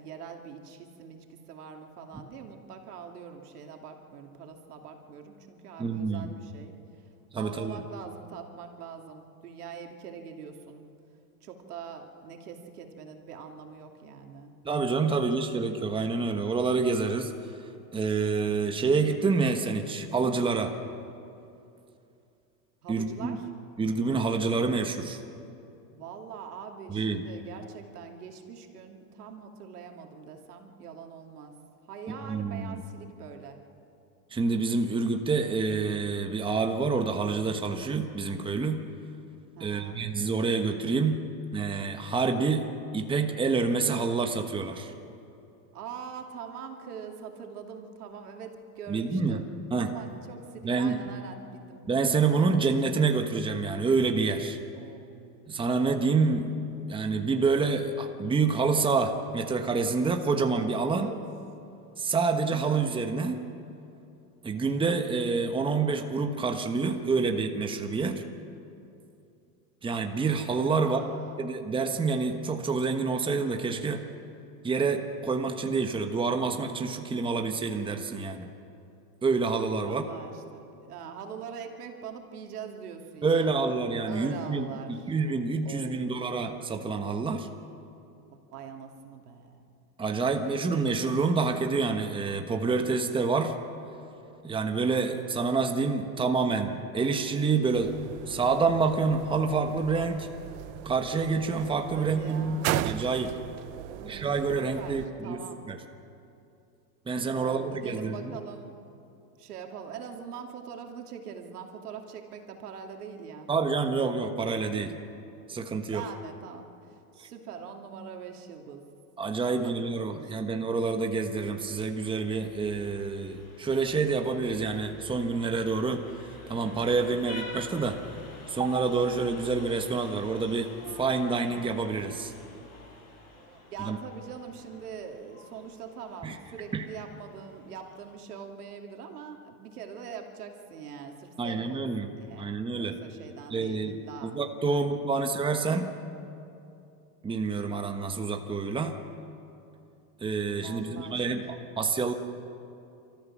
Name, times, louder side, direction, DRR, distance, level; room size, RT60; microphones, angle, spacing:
voice 1, 0.0-6.8 7.4-10.9 11.4-14.5 15.1-15.5 22.8-23.4 25.9-31.5 31.9-33.6 39.5-40.0 45.7-49.5 49.8-51.8 54.7-55.6 60.9-61.3 70.7-71.5 79.8-85.1 85.6-86.3 88.3-89.6 101.9-102.7 103.7-104.4 104.8-105.6 107.3-108.8 109.4-113.5 115.9-118.8 119.4-120.5 133.3-144.3 144.7-145.3 150.6-151.6, right 7 dB, 90° right, 3 dB, 2.7 m, -43 dB
voice 2, 5.8-6.3 7.3-7.8 14.6-17.5 17.9-20.7 22.9-23.4 23.8-25.2 26.9-27.2 32.2-32.8 34.3-38.8 39.6-41.2 41.5-42.7 42.9-44.9 48.9-49.4 49.7-49.9 50.6-51.0 51.9-54.6 55.5-61.1 62.0-63.4 64.4-68.2 69.8-71.0 71.4-74.0 74.6-78.5 79.2-80.0 83.2-87.5 90.0-93.6 94.4-98.0 98.3-100.3 100.8-103.3 104.0-105.4 105.7-105.8 107.1-108.3 113.5-114.9 115.5-116.0 119.2-126.0 126.5-128.0 128.5-130.7 131.0-132.3 133.8-134.0 136.2-136.4 136.7-136.9 141.4-142.9 143.5-144.0 144.2-145.9 147.2-149.0 150.2-152.1, right 4 dB, 10° right, 5 dB, 1.2 m, -27 dB
sound 1, 97.7-105.1, right 15 dB, 70° right, 0.9 m, -37 dB
Vehicle horn car horn honking, 121.3-138.2, left 3 dB, 35° left, 5.8 m, -48 dB
30.0 x 14.0 x 7.4 m, 2.6 s
supercardioid pair, 135°, 44 cm